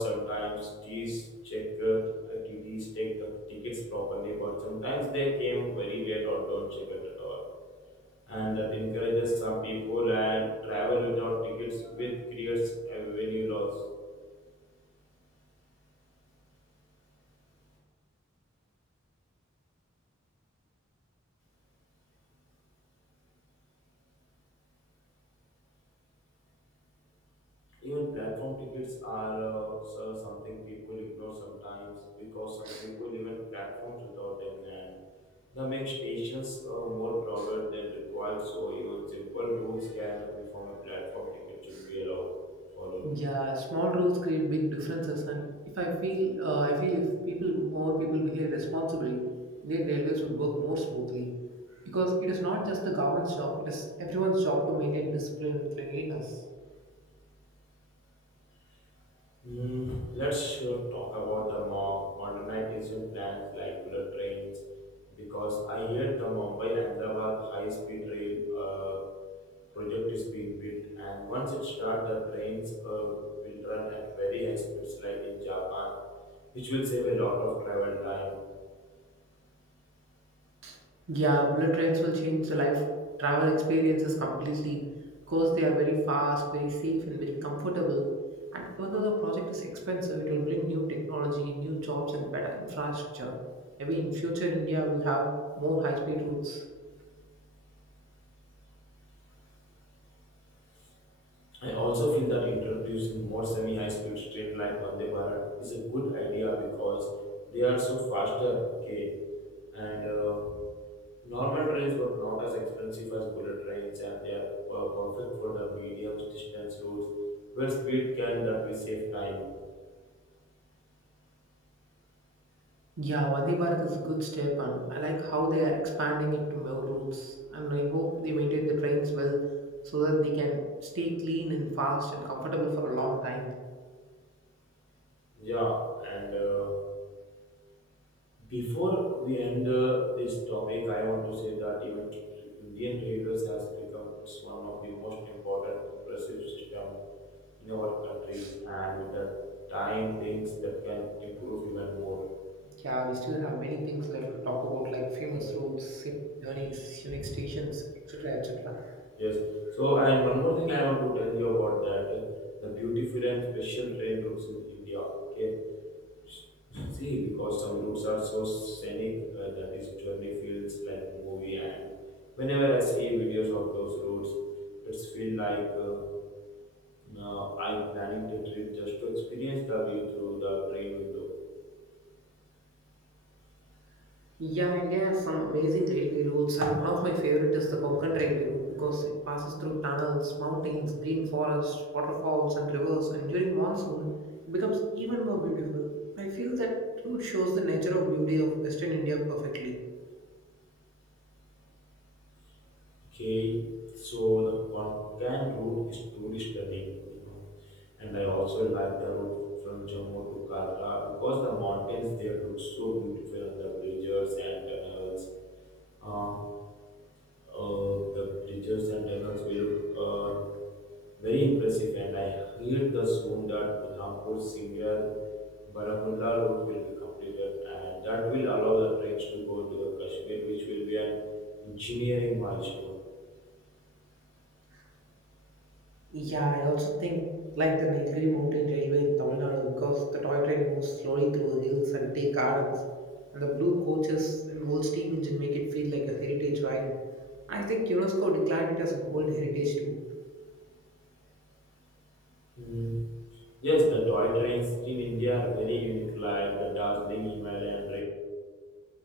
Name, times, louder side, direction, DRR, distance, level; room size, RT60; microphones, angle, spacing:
voice 1, 0.0-2.0 2.3-3.1 3.6-7.4 8.3-12.6 12.8-13.7 27.8-31.9 32.3-34.9 35.5-41.3 41.9-42.2 42.8-43.0 59.4-64.5 65.3-69.0 69.7-73.1 73.4-74.6 75.0-75.9 76.5-78.3 101.6-107.0 107.5-108.6 108.9-109.0 109.7-110.4 111.2-117.0 117.5-119.4 135.4-135.7 136.0-136.7 138.5-142.0 142.4-143.6 143.9-145.8 146.1-146.9 147.6-149.3 149.7-152.2 155.3-155.6 157.1-157.3 159.2-159.4 159.8-162.2 162.6-165.1 165.3-165.5 166.3-166.4 166.7-171.9 172.4-174.2 175.0-176.0 177.0-181.3 203.2-203.6 204.0-204.9 205.2-207.4 208.0-209.3 209.6-210.2 210.5-215.1 216.0-216.3 217.5-220.3 221.2-225.0 225.7-231.1 231.6-232.9 252.6-252.9 253.6-258.0, equal, 65° left, -4 dB, 1.1 m, -32 dB
voice 2, 43.0-45.5 45.8-49.3 49.6-51.3 51.8-56.3 80.6-80.8 81.1-82.8 83.2-84.9 85.3-88.1 88.5-93.3 93.8-95.3 95.6-96.6 123.0-129.4 129.9-130.6 130.9-133.6 148.4-148.5 152.8-156.1 156.4-157.8 158.1-158.8 184.4-194.1 194.5-195.9 196.2-196.8 197.0-199.8 236.1-237.2 237.5-242.8 243.3-246.9 247.5-250.0, right 1 dB, 75° right, 1 dB, 0.6 m, -29 dB
3.7 x 2.8 x 2.2 m, 1.5 s
head